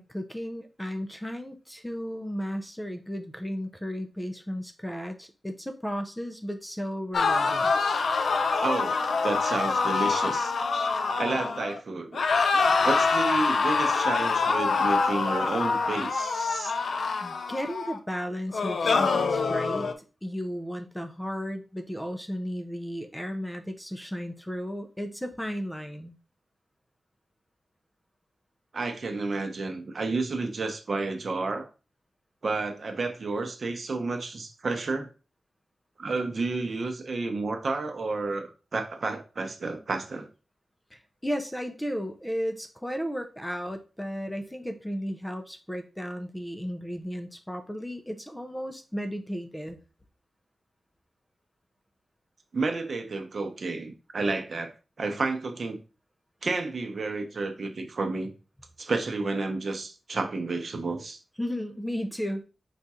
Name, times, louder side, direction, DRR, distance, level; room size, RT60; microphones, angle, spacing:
voice 1, 0.0-7.7 17.2-19.9 20.2-26.2 40.9-49.8 61.4-62.4, equal, 5° left, 6 dB, 0.4 m, -34 dB
sound 1, 7.1-11.8 12.1-18.0 18.5-19.9, left 4 dB, 65° left, 0.4 m, -25 dB
voice 2, 8.6-10.5 11.2-12.2 12.8-16.7 28.7-31.7 32.4-35.1 36.0-40.3 52.5-55.8 56.4-58.3 58.8-61.2, right 3 dB, 50° right, 5 dB, 0.7 m, -31 dB
5.1 x 2.3 x 4.2 m, 0.33 s
wide cardioid pair, 145°, 0 cm